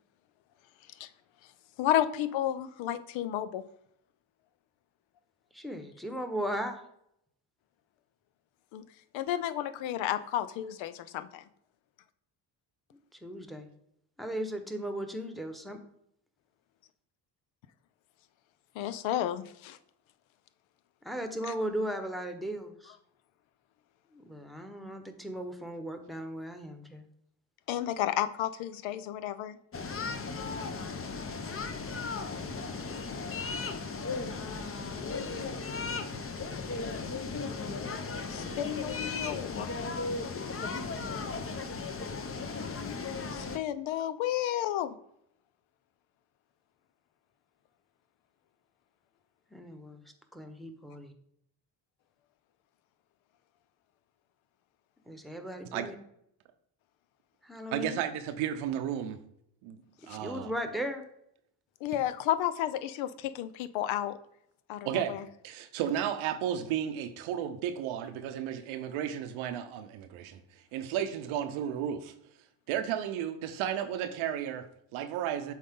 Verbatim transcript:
Why don't people like T-Mobile? Shit, T-Mobile high. And then they want to create an app called Tuesdays or something. Tuesday. I think it's a T-Mobile Tuesday or something. Yeah, so. I got T-Mobile do have a lot of deals. But I don't, I don't think T-Mobile phone work down where I am, Jay. And they got an app called Tuesdays or whatever. Spin the wheel. Spin the wheel. Anyway, claim he party. Is everybody I, I guess I disappeared from the room. She uh, was right there. Yeah, Clubhouse has an issue of kicking people out. out of okay, nowhere. So now Apple's being a total dickwad because immigration is going up. Um, immigration. Inflation's gone through the roof. They're telling you to sign up with a carrier like Verizon.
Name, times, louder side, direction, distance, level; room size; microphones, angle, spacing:
voice 1, 1.8-3.6 8.7-8.8 9.1-11.4 18.8-19.8 27.7-29.6 38.3-39.7 43.3-45.0 61.8-64.2 64.7-65.2, left 12 dB, 75° left, 0.6 m, -32 dB
voice 2, 5.5-6.8 13.2-13.7 14.2-15.8 21.0-23.0 24.1-27.0 38.3-38.7 49.5-50.0 50.3-51.1 55.1-55.9 57.4-58.0 60.2-61.0, equal, ahead, 1.1 m, -37 dB
sound 1, 29.7-43.6, left 4 dB, 30° left, 0.7 m, -36 dB
voice 3, 57.7-59.2 59.6-59.8 60.1-60.5 64.8-65.2 65.4-72.1 72.7-75.5, right 10 dB, 80° right, 0.8 m, -33 dB
7.3 x 3.9 x 3.8 m
supercardioid pair, 60°, 48 cm